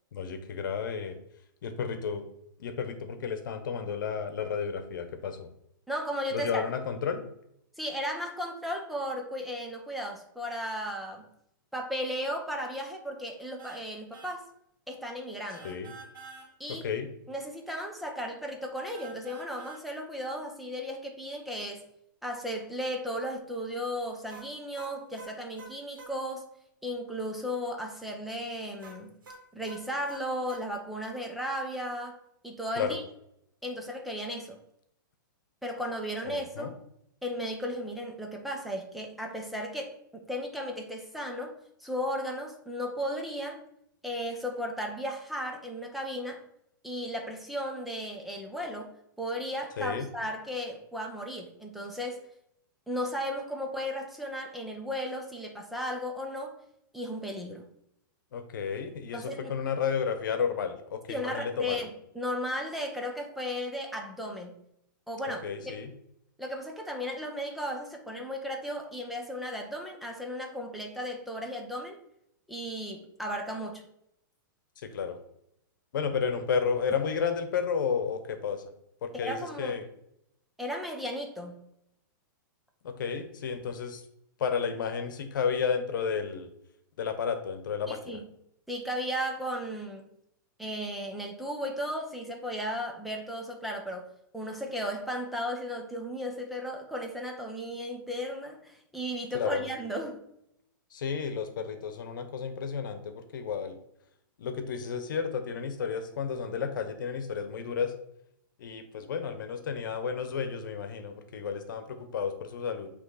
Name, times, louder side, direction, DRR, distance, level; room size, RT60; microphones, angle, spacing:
voice 1, 0.1-1.2 1.6-2.3 2.6-5.5 6.3-7.2 15.6-15.9 16.7-17.1 32.8-33.0 36.2-36.7 49.8-50.1 58.3-61.8 65.4-65.9 74.8-75.2 75.9-78.6 79.0-79.9 82.8-84.0 84.4-86.5 87.0-88.2 99.3-99.7 100.9-103.8 104.4-107.9 108.6-112.9, left 6 dB, 70° left, 8 dB, 1.0 m, -32 dB
voice 2, 5.9-6.6 7.8-11.2 11.7-14.4 14.9-15.7 16.6-16.9 17.3-21.8 22.2-26.5 26.8-29.2 29.5-32.2 32.4-33.0 33.6-34.6 35.6-36.7 37.2-43.6 44.0-46.4 46.8-48.9 49.2-52.2 52.9-56.6 56.9-57.6 59.1-59.5 61.1-64.5 65.1-65.8 66.4-72.0 72.5-73.9 79.2-79.8 80.6-81.6 87.9-88.2 88.7-90.1 90.6-94.1 94.3-100.2, equal, ahead, 1 dB, 0.8 m, -35 dB
sound 1, 13.6-13.9 14.1-14.4 15.5-16.5 18.9-19.8 24.3-26.2 28.8-30.6, right 3 dB, 75° right, 1.6 m, -48 dB
8.1 x 3.2 x 4.0 m, 0.77 s
hypercardioid pair, 155°, 11 cm